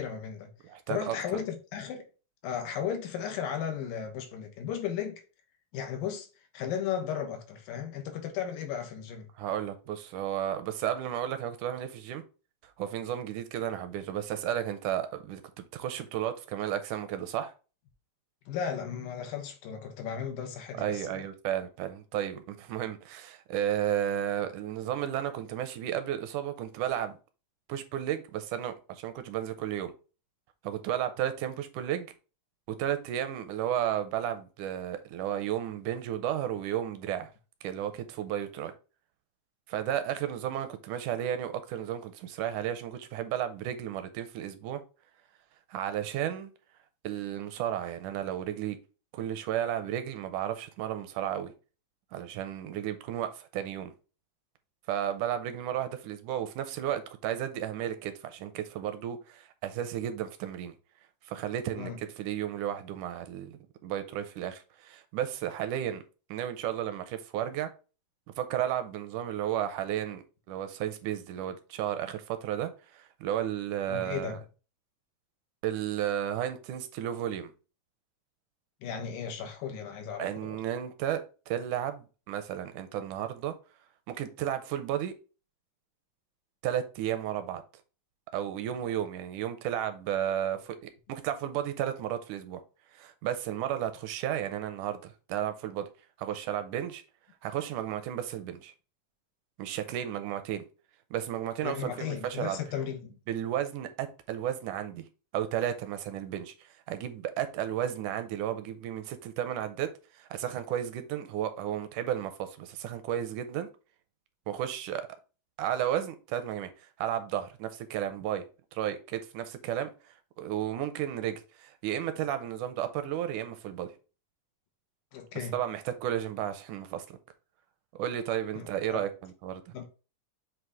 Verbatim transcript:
ما بين ده. محتاج رُحت أكتر. حاولت في الآخر آه، حاولت في الآخر على الpush pull leg الpush pull leg يعني بُص خلّاني إن أنا أتدرّب أكتر فاهم، أنت كنت بتعمل إيه بقى في الgym؟ هقول لك بص، هو بس قبل ما اقول لك انا كنت بعمل ايه في الجيم، هو في نظام جديد كده انا حبيته. بس اسالك، انت بت- كنت بتخش بطولات في كمال الاجسام وكده صح؟ لا، لأ، ما دخلتش بطولة، كنت باعمله ده لصحتي بس ايوه يعني. ايوه فعلا فعلا. طيب المهم، آه النظام اللي انا كنت ماشي بيه قبل الاصابه كنت بلعب بوش بول ليج، بس انا عشان ما كنتش بنزل كل يوم، فكنت بلعب تلات ايام بوش بول ليج وتلات ايام اللي هو بلعب آه، اللي هو يوم بنج وظهر ويوم دراع ك- اللي هو كتف وباي وتراي. فده اخر نظام انا كنت ماشي عليه يعني، واكتر نظام كنت مستريح عليه، عشان ما كنتش بحب العب برجل مرتين في الاسبوع علشان المصارعه. يعني انا لو رجلي كل شويه العب رجل ما بعرفش اتمرن مصارعه قوي، علشان رجلي بتكون واقفه تاني يوم. فبلعب رجلي مره واحده في الاسبوع، وفي نفس الوقت كنت عايز ادي اهميه للكتف عشان الكتف برضو اساسي جدا في تمريني. فخليت ان إمم. الكتف ليه يوم لوحده مع الباي تراي في الاخر. بس حاليا ناوي ان شاء الله لما اخف وارجع بفكر العب بنظام اللي هو حاليا اللي هو الساينس بيزد اللي هو اتشهر اخر فتره ده، اللي هو ال هو إيه ده؟ الهاي انتنسيتي لو فوليوم. يعني إيه اشرحه لي أنا عايز أعرفه ان برضه. انت تلعب مثلا انت النهارده ممكن تلعب فول بودي تلات ايام ورا بعض، او يوم ويوم. يعني يوم تلعب آه، فول- ممكن تلعب فول بودي تلات مرات في الاسبوع. بس المره اللي هتخشها، يعني انا النهارده هلعب فول بودي، هخش العب بنج، هخش مجموعتين بس البنج، مش شكلين، مجموعتين. بس مجموعتين اوصل فيهم مجموعتين في الفشل نفس العضلي التمرين. بالوزن، اتقل وزن عندي او ثلاثة مثلا البنج. اجيب اتقل وزن عندي اللي هو بجيب بيه من ست لتمن عدات، اسخن كويس جدا. هو هو متعبه للمفاصل بس اسخن كويس جدا، واخش على وزن ثلاث مجاميع. هلعب ظهر نفس الكلام، باي تراي كتف نفس الكلام، وممكن رجل. يا اما تلعب النظام ده ابر لور يا اما فول بودي. بس طبعا أوكي. محتاج كولاجين بقى عشان مفاصلك. قول لي طيب انت ايه طب رايك في الحوار ده؟ طب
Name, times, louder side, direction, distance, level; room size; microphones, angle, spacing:
voice 1, 0.0-0.5 0.9-2.1 2.4-5.2 5.7-9.3 18.5-21.3 61.7-62.0 73.9-74.4 78.8-80.6 101.6-103.1 125.1-125.6 128.6-129.0 129.7-129.8, left 8 dB, 80° left, 2.6 m, -35 dB
voice 2, 0.6-1.2 9.4-12.2 12.8-15.4 15.7-17.5 20.8-27.2 27.7-29.9 30.6-32.1 32.7-37.3 37.6-38.7 39.7-44.8 45.7-46.5 47.0-48.8 49.1-51.5 52.1-53.9 54.9-60.7 61.3-66.0 66.3-67.7 68.4-70.2 70.5-74.4 75.6-77.5 80.2-83.5 84.1-85.1 86.6-87.6 88.3-92.6 92.9-95.9 96.2-97.0 97.4-98.7 99.6-100.6 101.1-102.6 103.3-105.0 105.3-113.7 114.5-115.1 115.6-118.5 118.7-119.9 120.4-123.9 125.5-127.2 128.0-129.7, right 11 dB, 75° right, 2.0 m, -33 dB
7.6 x 2.8 x 4.7 m
omnidirectional pair, 4.0 m